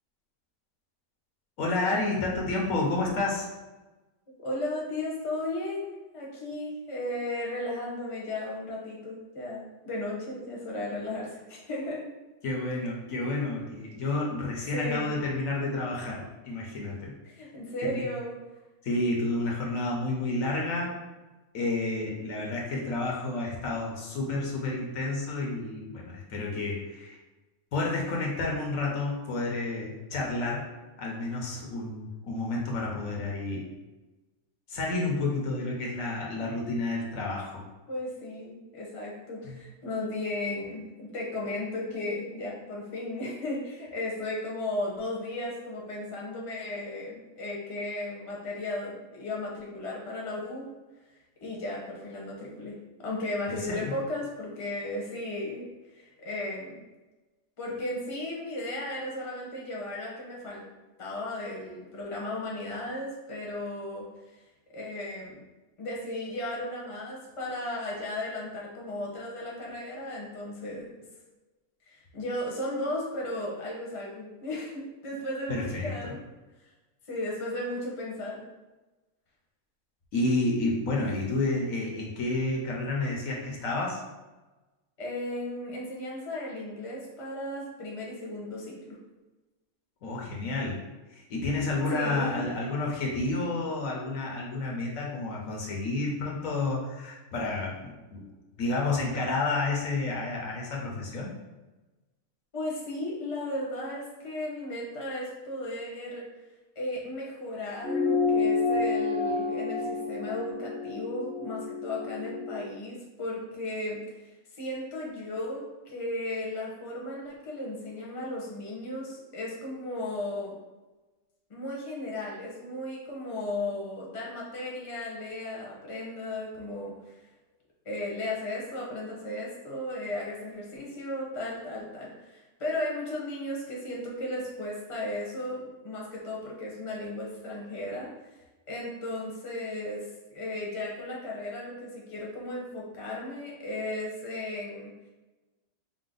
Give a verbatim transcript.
Hola Ari, tanto tiempo, ¿cómo estás? Hola Matías, ¿todo bien? Aquí eh, relajándome ya un ratito, ya de noche, ya es hora de relajarse. Qué bueno, qué bueno. Y yo recién acabo de Sí, terminar de trabajar, imagínate. en Que te- serio. Sí, tuve una jornada muy, muy larga. Eh, la verdad es que el trabajo ha estado súper, súper intenso y bueno, espero que poder desconectarme un rato, poder eh, charlar al menos un, un momento para poder ahí salir un poquito de lo que es la, la rutina del trabajo. Pues sí, exacto. Más bien te comento que ya por fin estoy como dos días como pensándome eh, qué materia iba a matricular para la U y ya por fin las matriculé. Aunque ¿En matriculé serio? pocas porque sí. em, Porque en sí mi idea era solamente llevar la que me faltaba del programa de humanidades, pero eh, decidí llevar una más para ya adelantar como otras de la carrera, entonces yo son dos, pero algo es algo. Después de mucha, Perfecto. sí, después de mucho pensar. Y, y, bueno, ¿y tú eh, eh, en qué carrera me decías que estabas? En enseñanza del inglés para primer y segundo ciclo. Oh, genial. ¿Y tienes alguna, al- Sí. algún objetivo, alguna, alguna meta como a conseguir pronto para, digamos, encarada a ese, a, a esa profesión? Pues sí, la verdad es que mi meta es poder eh, mejorar lo que es el en el sistema educativo, más que todo acá en el país, porque siento yo que la forma en la que le enseñan a los niños es como muy general, es muy como dar materia, lea, aprenda, como eh, léase esto, apréndase esto, eh, haga este ejercicio, tal, tal, tal. Pero hay muchos niños que siento que les cuesta eso, más que todo porque es una lengua extranjera. Entonces, eh, ya con la carrera lo que sí quiero como enfocarme es en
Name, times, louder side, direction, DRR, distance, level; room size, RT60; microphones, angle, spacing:
voice 1, 1.6-3.5 12.4-17.1 17.8-18.0 18.8-21.0 21.5-27.2 27.7-30.7 31.0-33.7 34.7-37.6 39.4-39.6 53.5-53.9 75.5-76.1 80.1-84.0 90.0-90.8 91.1-98.2 98.6-101.3, left 2 dB, 75° left, -1 dB, 1.2 m, -30 dB
voice 2, 4.4-12.0 14.7-15.2 17.3-18.3 37.9-50.7 51.4-52.7 53.0-55.7 56.0-56.8 57.6-60.6 61.0-64.0 64.7-65.4 65.8-70.8 71.9-76.2 77.1-78.5 85.0-89.0 91.9-92.3 102.5-106.3 106.7-114.0 114.6-120.5 121.5-126.9 127.8-138.1 138.7-140.0 140.3-144.9, left 1 dB, 30° left, -4 dB, 0.8 m, -35 dB
sound 1, 107.8-112.6, left 4 dB, 55° right, 0.9 m, -29 dB
4.9 x 2.0 x 3.8 m, 1.1 s
omnidirectional pair, 1.5 m